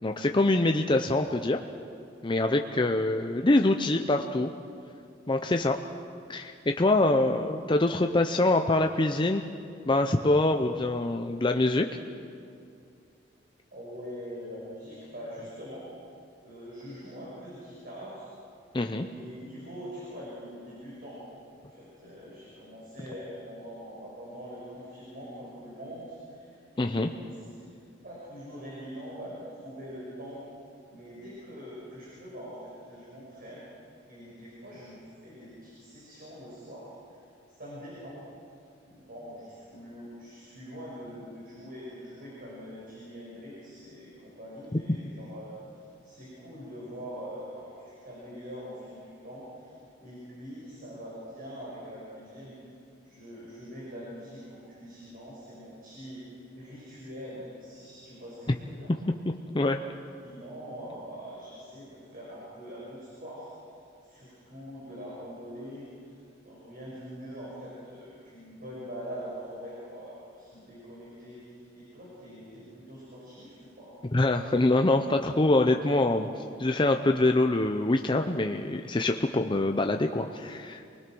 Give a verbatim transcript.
Donc c'est comme une méditation, on peut dire, mais avec euh, des outils partout. Donc c'est ça. Et toi, tu as d'autres passions à part la cuisine? Ben, un sport ou bien de la musique? en musique, bah justement, euh, je joue un peu de guitare, Mhm. mais niveau, tu vois, les débutants, en fait, euh, j'ai commencé euh, pendant, pendant le confinement, comme tout le monde, Mhm. et c'est pas toujours évident euh, de trouver le temps, mais dès que, que je peux, bah, en fait, je m'entraîne, et des fois, je me fais des petites sessions le soir, ça me détend. Bon, je suis, je suis loin de, de jouer, de jouer comme euh, Jimi Hendrix et compagnie, mais genre, euh, c'est cool de voir euh, que tu t'améliores au fil du temps. Et puis, ça va bien avec la cuisine. Je, je mets de la musique en cuisinant, c'est mon petit rituel, si, si tu vois ce que je veux dire. Ouais. Sinon, euh, bah, j'essaie de faire un peu, un peu de sport, surtout de la randonnée. Donc rien de mieux en fait euh, qu'une bonne balade en forêt quoi, pour se déconnecter. Et toi, t'es, t'es plutôt sportif ou pas? Ben, non, non, pas trop, honnêtement. Je fais un peu de vélo le week-end, mais c'est surtout pour me balader, quoi.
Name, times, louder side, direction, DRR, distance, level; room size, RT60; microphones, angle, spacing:
voice 1, 0.0-1.6 2.2-4.5 5.3-5.8 6.3-9.4 9.9-11.9 18.7-19.1 26.8-27.1 44.7-44.8 59.5-59.8 74.1-76.3 76.6-80.8, left 2 dB, 25° left, 4 dB, 0.7 m, -24 dB
voice 2, 13.7-15.9 16.4-18.3 18.7-21.2 21.7-27.7 28.0-30.4 30.9-33.7 34.1-37.2 37.5-38.2 38.8-45.6 46.0-49.7 50.0-52.6 53.0-56.2 56.5-58.9 60.2-63.5 64.0-66.1 66.4-74.0, equal, 50° right, -6 dB, 6.4 m, -43 dB
28.0 x 20.0 x 6.2 m, 2.5 s
head